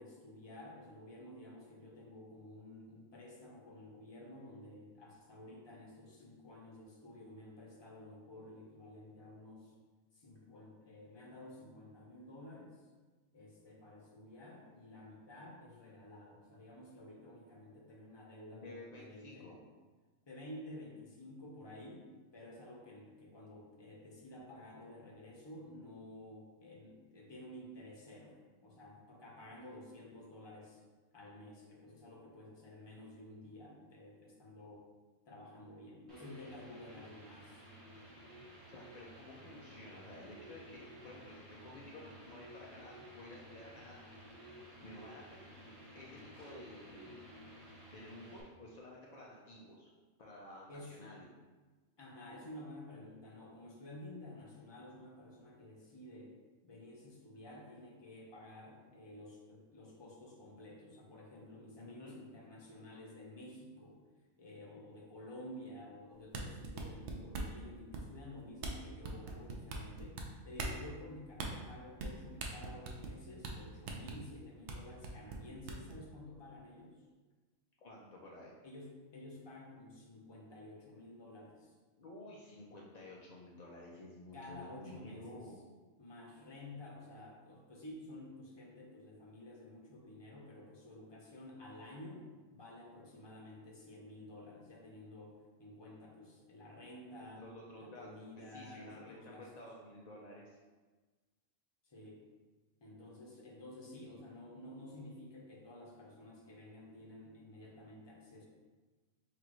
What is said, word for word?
estudiar, pues el gobierno, digamos que yo tengo como un préstamo con el gobierno donde hasta ahorita en estos cinco años de estudio me han prestado a lo mejor el equivalente a unos cincuenta, eh, me han dado cincuenta mil dólares este, para estudiar y la mitad es regalado. O sea, digamos que ahorita únicamente tengo una deuda de, De veinticinco. de, de veinte, veinticinco por ahí, pero es algo que, que cuando eh, decida pagarlo de regreso no eh, tiene un interés cero. O sea, acá pagando doscientos dólares al mes, que pues es algo que puedes hacer en menos de un día de, de estando trabajando bien. No sé si tengas alguna más. O sea, pero ¿cómo funciona? El hecho de que, por ejemplo, yo tengo un dinero, no voy para Canadá, voy a estudiar a Canadá, me van a hacer ese tipo de, de lujo, pues solamente para nativos, para la Es, nacional. Ajá, es una buena pregunta, ¿no? Como estudiante internacional es una persona que decide venirse a estudiar, tiene que pagar eh, los, los costos completos. O sea, por ejemplo, mis amigos Ujú. internacionales de México eh, o de Colombia o de otros sitios que estudian lo mismo que yo, únicamente, te digo, yo por mi carrera pago de hecho cada dos meses ocho mil, siete mil dólares canadienses. ¿Sabes cuánto pagan ellos? ¿Cuánto por ahí? Ellos, ellos pagan como cincuenta y ocho mil dólares Uy, cincuenta y ocho mil dólares es mucho cada ocho dinero. meses, más renta, o sea, pues, pues sí, son pues, gente pues, de familias de mucho dinero, pero pues su educación al año vale aproximadamente cien mil dólares, ya teniendo en cuenta pues la Los renta, otros la gastos, pues sí, si comida, los no le otros echa cuenta gastos. dos mil dólares. Sí, entonces, entonces sí, o sea, no, no, no significa que todas las personas que vengan tienen inmediatamente acceso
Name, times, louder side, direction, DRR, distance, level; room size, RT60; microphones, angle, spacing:
voice 1, 0.0-9.7 10.1-12.8 13.3-19.6 20.3-22.1 22.3-30.8 31.1-34.9 35.3-37.6 50.7-51.0 52.0-56.3 56.6-64.0 64.4-70.2 70.4-77.0 78.2-78.4 78.6-81.7 84.3-85.5 86.0-97.5 97.7-99.5 101.8-102.2 102.8-108.5, left 1 dB, 30° left, -2 dB, 0.6 m, -52 dB
voice 2, 18.5-19.6 36.9-37.0 38.3-38.4 38.7-44.0 44.8-47.2 47.9-49.9 50.2-51.3 61.7-62.2 77.8-78.5 82.0-85.6 97.3-98.1 98.5-100.6, left 1 dB, 75° left, -3 dB, 0.3 m, -52 dB
sound 1, 36.1-48.4, equal, 30° right, 0.9 m, -54 dB
sound 2, 66.2-67.6 67.9-68.3 68.6-68.7 69.0-70.2 70.6-70.8 71.4-71.5 72.0-72.1 72.4-73.2 73.4-73.5 73.9-74.2 74.7-74.8 75.0-75.9, right 3 dB, 65° right, 0.8 m, -40 dB
5.8 x 2.5 x 3.0 m, 1.3 s
omnidirectional pair, 1.4 m